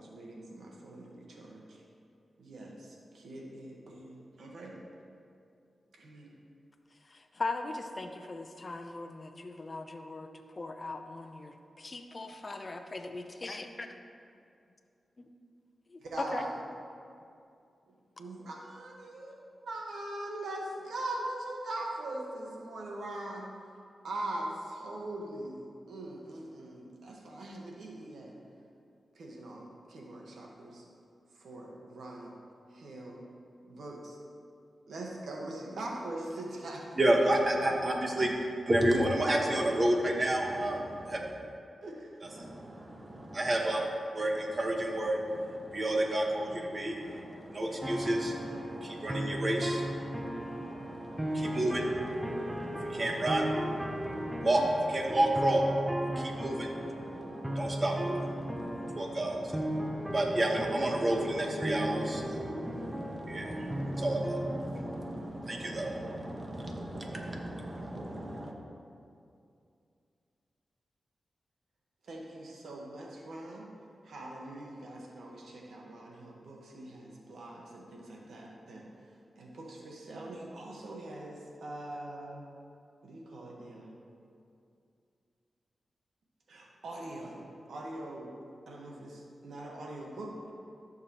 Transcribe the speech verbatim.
waiting for my phone to recharge. Yes, kid. All right. Father, we just thank you for this time, Lord, and that you've allowed your word to pour out on your people. Father, I pray that we take it. Yeah. Okay. Ron, Ron, let's go. What you got for us this morning, Ron? Eyes holy. Mm, mm, mm. That's why I haven't eaten yet. Pigeon on King Workshoppers for Ron Hale Books. Let's go. What you got for us this time? Yeah, I, I, I, obviously, on everyone. I'm actually on the road right now. Um, I have nothing. I have a word, encouraging word. Be all that God calls you to be. No excuses. Keep running your race. Keep moving. If you can't run, walk. If you can't walk, crawl. Keep moving. Don't stop toward God. So, but yeah, I'm, I'm on the road for the next three hours. Yeah, that's all I got. Thank you, though. Thank you so much, Ron. Hallelujah. You guys can always check out Ron Hill Books. He has blogs and things like that. Then, and books for sale. He also has, uh, what do you call it now? Audio. Audio. I don't know if it's not an audio book,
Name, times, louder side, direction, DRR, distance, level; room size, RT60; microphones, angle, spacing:
voice 1, 0.0-1.8 2.4-4.8 5.9-6.3 16.0-16.6 17.9-19.4 19.6-23.6 24.0-28.3 29.1-30.8 31.3-32.4 32.7-33.2 33.6-34.2 34.9-37.0 41.8-42.3 72.0-73.7 74.0-82.5 83.0-84.0 86.5-88.3 88.7-90.5, right 1 dB, 85° right, -1 dB, 1.4 m, -42 dB
voice 2, 7.1-10.3 10.6-14.0 15.2-15.3 15.9-16.4, left 3 dB, 40° left, 6 dB, 0.7 m, -39 dB
voice 3, 37.0-38.3 38.7-41.3 42.4-43.8 44.1-68.5, right 1 dB, 40° right, 1 dB, 1.4 m, -31 dB
sound 1, 47.8-65.5, right 1 dB, 10° right, 0.7 m, -36 dB
14.0 x 6.7 x 3.0 m, 2.5 s
cardioid pair, 65°, 0 cm